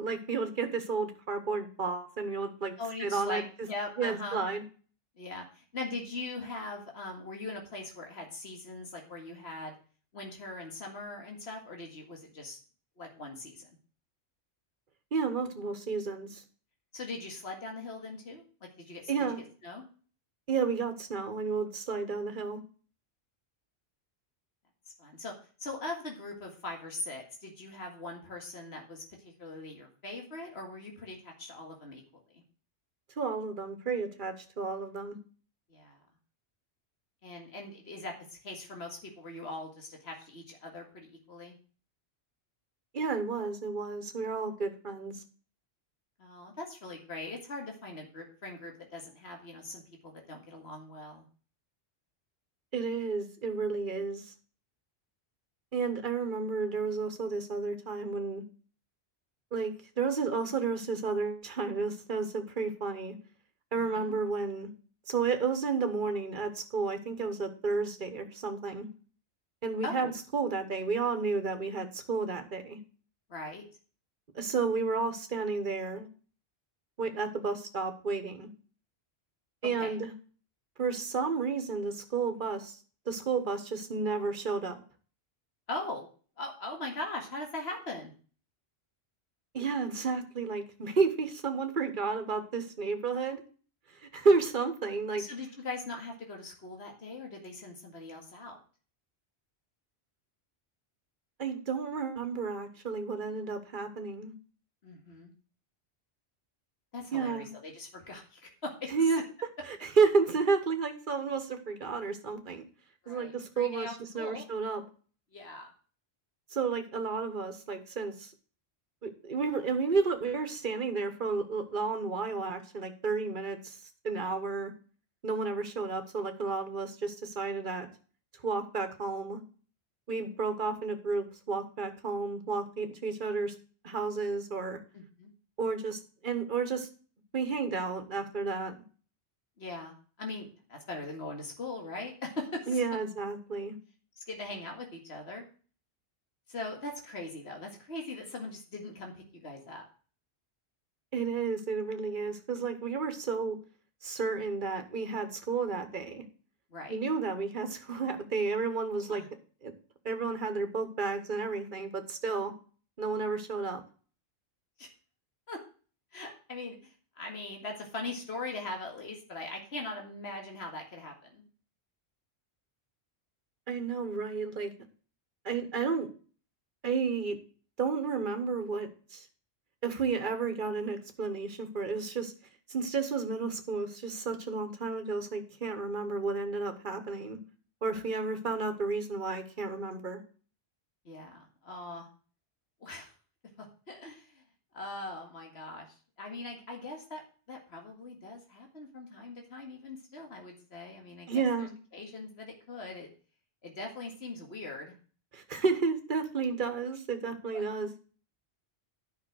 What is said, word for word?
like, we would get this old cardboard box and we would, like, Oh, and you sit on it, slide just yep, yeah, uh-huh. slide. Yeah. Now did you have, um were you in a place where it had seasons, like, where you had winter and summer and stuff, or did you was it just, like, one season? Yeah, multiple seasons. So did you sled down the hill then too? Like, did you get s did you Yeah. get snow? Yeah, we got snow and we would slide down the hill. That's fun. So so of the group of five or six, did you have one person that was particularly your favorite, or were you pretty attached to all of them equally? To all of them, pretty attached to all of them. Yeah. And and i is that the s case for most people? Were you all just attached to each other pretty equally? Yeah, it was, it was. We were all good friends. Oh, that's really great. It's hard to find a group friend group that doesn't have, you know, some people that don't get along well. It is, it really is. And I remember there was also this other time when like, there was this also there was this other time, it was that was, uh, pretty funny. I Mhm. remember when so it was in the morning at school, I think it was a Thursday or something, and we had Oh. school that day, we all knew that we had school that day. Right. So we were all standing there, wait at the bus stop waiting. Okay. And for some reason, the school bus the school bus just never showed up. Oh. Oh oh my gosh, how does that happen? Yeah, exactly, like, maybe someone forgot about this neighborhood or something, like So did you guys not have to go to school that day, or did they send somebody else out? I don't remember actually what ended up happening. Mhm. That's Yeah. hilarious, though, they just forgot you guys. Yeah. Yeah, exactly, like, someone must have forgot or something. It's like the Right. Free school day bus off just never school. showed up. Yeah. So, like, a lot of us, like, since we we were and we we were we were standing there for a l long while, actually, like, thirty minutes, an hour, no one ever showed up, so, like, a lot of us just decided that to walk back home. We broke off into groups, walked back home, walked e to each other's houses or Mhm. or just and or just we hanged out after that. Yeah. I mean, that's better than going to school, right? So Yeah, exactly. just get to hang out with each other. So that's crazy, though. That's crazy that someone just didn't come pick you guys up. It is, it really is, 'cause, like, we were so certain that we had school that day. We Right. knew that we had school that day, everyone was like e e everyone had their book bags and everything, but still, no one ever showed up. I mean I mean, that's a funny story to have at least, but I I cannot imagine how that could happen. I know, right? Like, I I don't I don't remember what if we ever got an explanation for it. It was just since this was middle school, it's just such a long time ago, so I can't remember what ended up happening, or if we ever found out the reason why, I can't remember. Yeah. Oh, well Oh my gosh. I mean, I I guess that that probably does happen from time to time even still, I would say. I mean, I guess Yeah. there's occasions that it could. It it definitely seems weird. It definitely does, it definitely But does.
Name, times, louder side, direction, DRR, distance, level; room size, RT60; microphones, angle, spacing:
voice 1, 0.0-2.7 3.0-3.4 4.0-4.6 15.1-16.4 19.1-19.4 20.5-22.6 33.2-35.2 42.9-45.1 52.7-54.3 55.7-58.4 59.5-63.1 63.7-64.7 65.1-68.9 69.6-72.8 74.3-76.1 77.0-78.5 79.6-80.1 80.8-82.8 83.1-84.8 89.5-93.4 94.1-95.2 101.4-104.3 107.1-107.5 108.9-109.2 109.7-112.7 113.1-113.9 114.1-114.8 116.5-118.3 119.0-123.8 124.0-124.7 125.2-127.9 128.4-129.4 130.1-133.5 133.8-134.8 135.6-136.9 137.3-138.7 142.7-143.7 151.1-153.6 154.0-156.2 156.9-159.2 159.6-159.7 160.0-162.5 163.0-163.8 173.7-174.7 175.4-176.1 176.8-177.4 177.8-179.2 179.8-182.3 182.7-187.4 187.8-190.2 201.3-201.7 205.3-207.9, right 4 dB, 50° right, 7 dB, 1.4 m, -32 dB
voice 2, 2.8-4.4 5.2-9.8 10.1-12.6 13.0-13.7 16.9-19.1 19.6-19.8 25.0-25.3 25.6-32.4 35.7-36.0 37.2-38.1 38.4-41.6 46.2-51.3 63.7-64.2 69.8-70.1 73.3-73.6 79.8-80.0 85.7-86.1 86.4-88.1 95.2-98.6 104.8-105.3 106.9-109.2 113.0-114.4 115.3-115.7 134.9-135.3 139.6-142.8 144.3-145.4 146.5-149.8 156.7-157.0 159.0-159.3 164.8-164.9 165.5-165.6 166.1-171.4 191.1-192.1 192.8-193.1 193.6-194.4 194.7-195.9 196.2-197.2 197.5-201.7 201.9-203.1 203.6-204.9 207.5-207.6, left 2 dB, 70° left, 2 dB, 2.2 m, -41 dB
10.0 x 5.8 x 6.2 m, 0.39 s
omnidirectional pair, 1.1 m